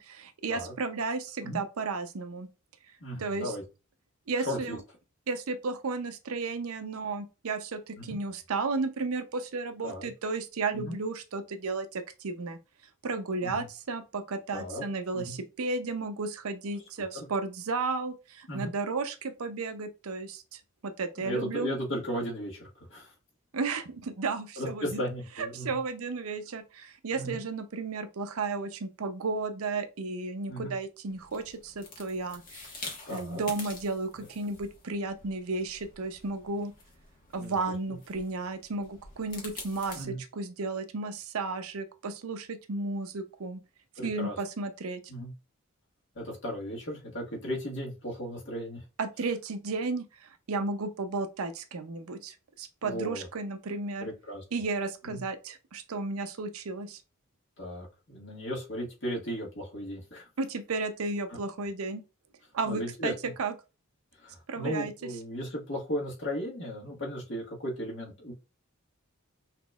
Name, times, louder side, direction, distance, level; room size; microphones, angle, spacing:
voice 1, 0.0-2.5 3.2-3.6 4.3-4.8 5.3-12.6 13.0-21.7 23.5-25.0 25.4-32.7 33.1-36.7 37.3-43.6 44.0-45.0 49.0-54.1 54.5-57.0 60.4-62.0 62.5-63.1 63.4-63.5 64.5-64.9, right 3 dB, 85° right, 0.6 m, -33 dB
voice 2, 3.0-3.6 4.5-4.8 8.0-8.2 9.8-10.1 10.7-11.0 13.4-13.7 14.5-14.8 15.1-15.4 17.1-17.3 18.5-18.7 21.2-23.1 24.6-25.8 27.1-27.4 30.5-30.7 33.1-33.4 37.4-37.5 37.9-38.0 39.9-40.2 44.0-44.4 45.1-45.3 46.1-48.8 52.8-53.3 54.0-54.4 55.0-55.2 57.6-60.3 62.6-63.3 64.2-68.3, equal, 60° left, 1.6 m, -36 dB
sound 1, 31.1-40.0, left 3 dB, 40° left, 1.3 m, -47 dB
5.8 x 3.0 x 2.3 m
head